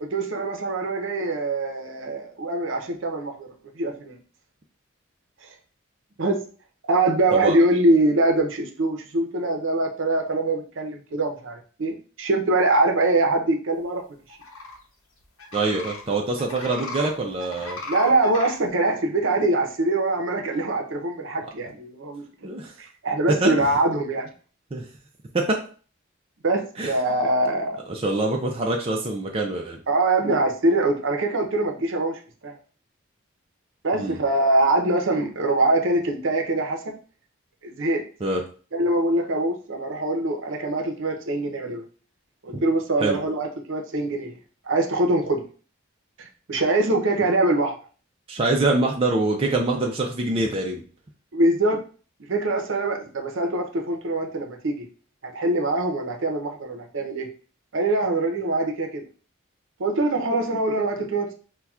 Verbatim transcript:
قلت له استنى بس انا انا جاي آه، واعمل عشان تعمل محضر مفيش الفينات. بس قعد بقى واحد طبعا. يقول لي لا ده مش اسلوب مش اسلوب، قلت له لا ده بقى الطريقه طالما هو بيتكلم كده ومش عارف ايه. الشفت بقى لا، عارف اي حد يتكلم اعرف مفيش. ايوه فاهم. طب انت اصلا فاكر ابوك جالك ولا؟ لا لا ابويا اصلا كان قاعد في البيت عادي على السرير وانا عمال اكلمه على التليفون بنحكي يعني اللي هو مش كده. احنا بس بنقعدهم يعني. بس اه ما شاء الله ابوك ما اتحركش اصلا من مكانه يعني. آه يا ابني على السرير قلت- انا كده كده قلت له ما تجيش، هو مش مستاهل. بس امم فقعدنا مثلا رباعية كده تلتاية كده حسن. زهقت. اه كان لما بقول لك ابص انا اروح اقول له انا كان معايا تلتمية وتسعين جنيه غالبا. قلت له بص انا اروح حلو. اقول له معايا تلتمية وتسعين جنيه، عايز تاخدهم خدهم، مش عايزهم كده كده هنعمل بحر. مش عايز يعمل محضر، وكيكه المحضر مش هياخد فيه جنيه تقريبا. بالظبط. الفكره اصلا انا بقى- لما سالته وقت التليفون قلت له هو انت لما تيجي هتحل معاهم ولا هتعمل محضر ولا هتعمل ايه؟ قال لي لا هنراضيهم عادي كده كده. فقلت له طب خلاص انا اقول له انا معايا تلتمية وتسعين.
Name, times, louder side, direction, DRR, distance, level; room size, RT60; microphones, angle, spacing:
voice 1, 0.0-4.2 5.4-5.5 6.2-6.4 6.9-14.0 17.9-22.5 22.8-24.3 26.4-27.8 29.9-32.5 33.8-36.8 37.6-38.0 38.7-41.8 42.4-44.4 44.6-45.4 46.2-47.7 51.3-51.8 52.3-54.9 55.2-57.3 57.7-59.0 59.8-61.3, right 2 dB, 65° right, 3 dB, 0.6 m, -23 dB
sound 1, 14.3-14.8 15.4-16.0 16.4-17.1 17.4-18.6, left 3 dB, 90° left, 0.8 m, -35 dB
voice 2, 15.5-17.8 22.4-22.7 23.4-23.5 24.7-24.9 25.3-25.6 26.8-26.9 27.9-29.8 33.9-34.2 38.2-38.4 43.0-43.2 48.3-50.8, right 2 dB, 25° right, 0 dB, 0.4 m, -24 dB
5.6 x 2.2 x 2.3 m, 0.40 s
head